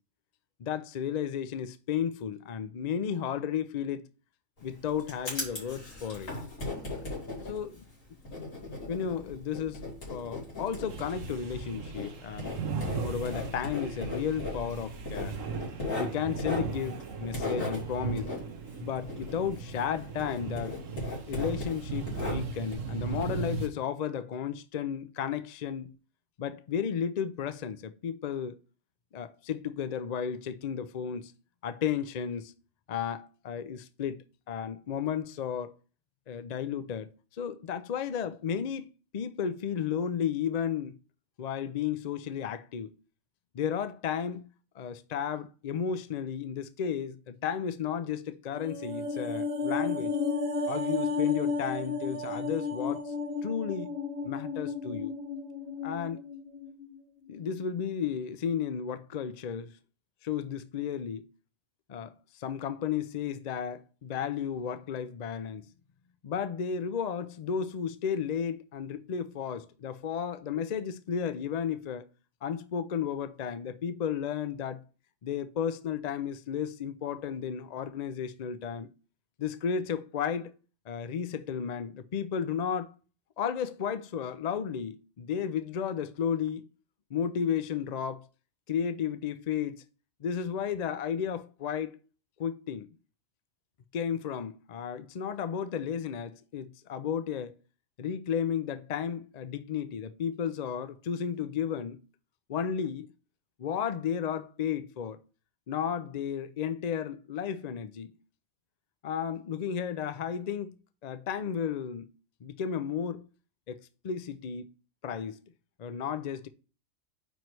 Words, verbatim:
That realization is painful, and many already feel it without having the words for it. So when you this is uh, also connect to relationship, and moreover the time is a real power of care. You can send a gift message and promise, but without shared time the relationship weaken, and the modern life is offer the constant connection but very little presence. Uh, people uh, sit together while checking the phones, attentions uh, uh, is split and moments are uh, diluted. So that's why the many people feel lonely even while being socially active. There are time uh, starved emotionally. In this case, uh, time is not just a currency; it's a language. How you spend your time tells others what truly matters to you, and this will be seen in work culture shows this clearly. Uh, some companies says that value work life balance, but they rewards those who stay late and reply fast. The for the message is clear, even if uh, unspoken over time the people learn that their personal time is less important than organizational time. This creates a quiet uh, resettlement. The people do not always quite so loudly, they withdraw the slowly. Motivation drops, creativity fades. This is why the idea of quiet quitting came from. Uh, it's not about the laziness, it's about a reclaiming the time uh, dignity. The peoples are choosing to give in only what they are paid for, not their entire life energy. Um, looking ahead, uh, I think uh, time will become a more explicitly priced, uh, not just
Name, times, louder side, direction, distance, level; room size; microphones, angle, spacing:
voice 1, 0.6-4.1 4.6-6.3 6.9-7.2 7.5-7.8 8.9-9.8 10.1-12.6 13.0-15.3 16.0-18.3 18.8-20.8 21.3-25.9 26.4-28.6 29.1-31.3 31.6-32.5 32.9-35.7 36.3-38.9 39.1-40.9 41.4-42.9 43.5-44.4 44.8-50.2 50.7-53.1 53.4-54.0 54.2-55.1 55.8-56.2 57.3-59.7 60.2-61.3 61.9-65.7 66.2-72.1 72.4-74.8 75.2-78.9 79.4-80.5 80.9-82.9 83.4-86.7 87.1-88.3 88.7-89.8 90.2-92.0 92.4-92.9 93.9-97.5 98.0-102.0 102.5-103.1 103.6-105.2 105.7-108.1 109.0-110.7 111.0-112.1 112.4-113.3 113.7-113.8 114.0-114.7 115.0-115.4 115.8-116.5, left 8 dB, 55° left, 0.4 m, -33 dB
Writing, 4.6-19.9 20.2-22.7, left 2 dB, 85° left, 3.5 m, -38 dB
sound 1, 10.9-23.7, right 5 dB, 75° right, 1.3 m, -37 dB
sound 2, 48.5-57.0 57.3-57.4, left 4 dB, 55° right, 1.8 m, -33 dB
9.2 x 3.2 x 4.7 m
omnidirectional pair, 1.3 m